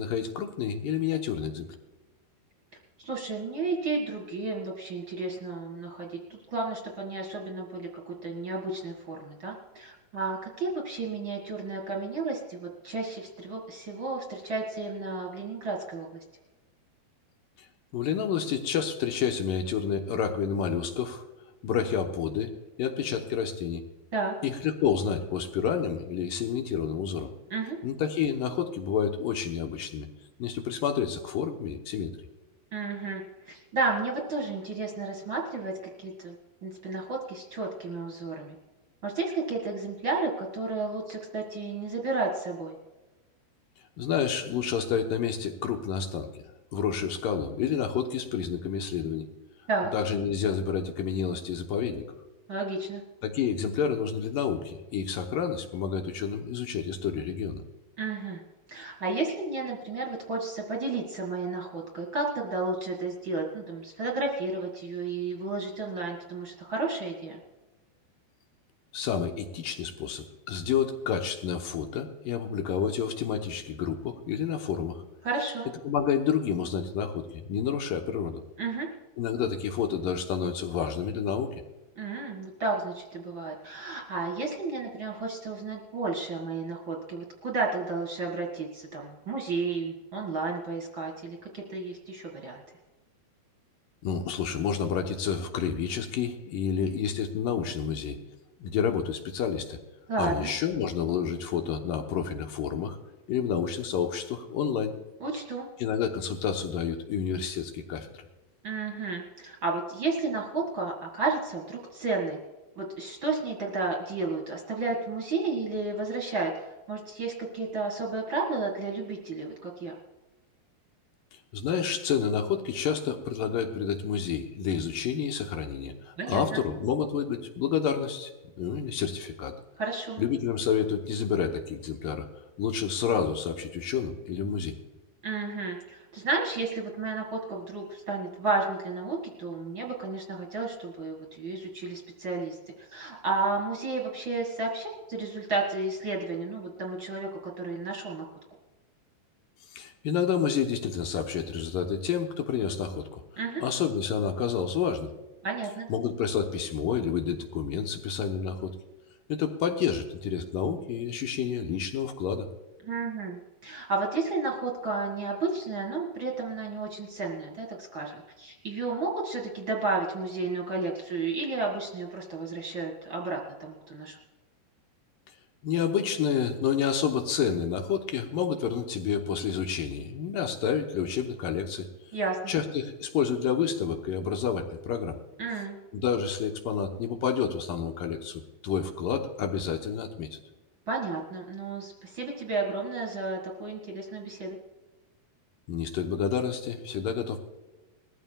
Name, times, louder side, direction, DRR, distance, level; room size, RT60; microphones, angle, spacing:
voice 1, 0.0-1.7 17.9-21.2 21.6-22.5 22.8-23.8 24.4-27.3 27.8-30.1 30.4-32.1 44.0-46.3 46.7-49.3 49.9-52.1 53.2-57.6 68.9-75.0 75.8-78.4 79.2-81.6 94.0-98.2 98.6-99.8 100.2-103.0 103.3-104.9 105.8-108.2 121.3-128.3 128.6-129.5 130.2-132.3 132.6-134.8 149.7-153.2 153.6-155.1 155.9-158.8 159.3-162.5 175.6-181.9 182.5-185.2 185.9-190.4 195.7-197.4, left 7 dB, 70° left, 5 dB, 2.2 m, -29 dB
voice 2, 3.0-16.1 24.1-24.4 27.5-27.8 32.7-35.7 36.0-36.3 36.6-38.5 39.0-42.7 49.7-49.9 52.5-53.0 58.0-58.4 58.7-67.4 75.2-75.7 78.6-78.9 82.0-92.6 100.1-100.5 105.2-105.7 108.6-112.4 112.8-116.5 116.9-120.0 126.2-126.6 129.8-130.2 135.2-142.6 142.9-148.3 153.4-153.6 155.4-155.9 162.8-174.2 182.1-182.5 185.4-185.8 190.9-194.6, right 3 dB, 45° right, 1 dB, 1.7 m, -32 dB
21.0 x 14.5 x 2.3 m, 1.1 s
omnidirectional pair, 4.9 m